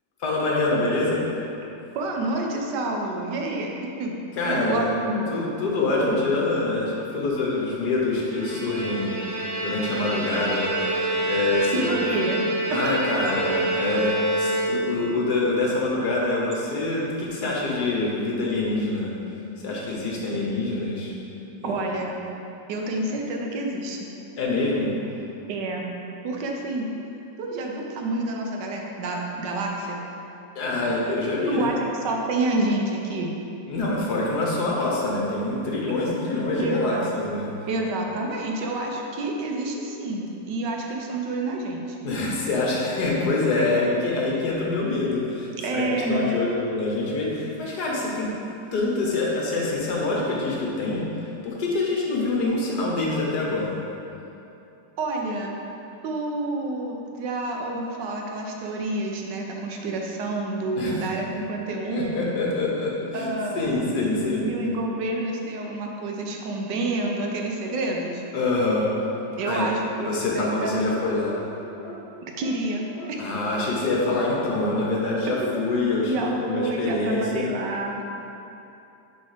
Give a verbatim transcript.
Fala, Mariana, beleza? Boa noite, Saulo. E aí? Tudo Cara, ótimo? tu- tudo ótimo, tirando a filosofia, os medos que surgem durante a madrugada, né? É, Tipo o quê? se, ah, cara, é, se- o, o da- dessa madrugada é você, o que que você acha de vida alienígena? Você acha que existem alienígenas? E- Olha, eu tenho certeza que existe. É mesmo? É, porque assim, tu já viu o tamanho da nossa galé- da galáxia? Ah, eu já Tu acha vi. que só tem a gente aqui? Não, fora que não é só a nossa, né? Tem trilhões e trilhões de E- galáxias, né? Exatamente, eu acho que existe sim. E eu acho que eles estão de olho na gente. Você acha que. Pois é, aí que, aí que entra o meu medo. Será que eles estão É, de olho na gente mesmo? Mas, cara, se tem tanta. Se, a- se a ciência lógica diz que tem, por que, que a gente não viu nenhum sinal deles até agora? olha, tu já ouviu falar aquelas teorias, né, da conspiração do, da Área cinquenta e um? Sim, ah, sim, que sim. os governos têm alguma coisa escondendo aqueles segredos? Aham. Eu Ai, acho que você, tá, você já foi lá. queria. Ah, achei que você ia falar então. Eu, na verdade, já fui, eu Já tive uma fui, já trabalhei experiência. lá.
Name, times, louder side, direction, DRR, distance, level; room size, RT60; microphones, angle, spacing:
voice 1, 0.2-1.2 4.4-4.8 5.3-9.3 9.6-10.7 11.2-12.0 12.7-14.1 14.4-19.1 19.6-21.1 21.6-21.9 24.4-24.9 30.5-31.7 33.7-37.5 42.0-48.3 48.7-53.8 60.8-61.1 61.9-64.5 68.3-68.9 69.4-69.7 70.0-71.3 73.2-77.5, left 2 dB, 70° left, -4 dB, 1.5 m, -25 dB
voice 2, 1.9-4.2 4.4-5.4 6.0-6.2 11.7-12.4 12.8-12.9 21.6-22.2 22.7-24.0 25.5-25.9 26.2-26.9 27.4-30.0 31.5-33.4 36.6-37.1 37.7-42.0 43.5-43.6 45.6-46.4 55.0-55.6 56.0-62.5 63.1-63.9 64.5-68.2 69.4-70.8 72.4-73.3 75.2-75.5 76.0-78.1, right 2 dB, 80° right, 0 dB, 1.3 m, -28 dB
Bowed string instrument, 8.2-15.2, right 1 dB, 55° right, 0.9 m, -27 dB
sound 1, 68.6-68.8 69.1-69.3 69.6-69.8 70.1-70.3 70.7-70.9 71.3-71.4 71.8-72.0 72.4-72.5 72.9-73.1 73.5-73.7, left 1 dB, 50° left, 1.5 m, -41 dB
6.9 x 3.4 x 4.9 m, 2.8 s
omnidirectional pair, 1.9 m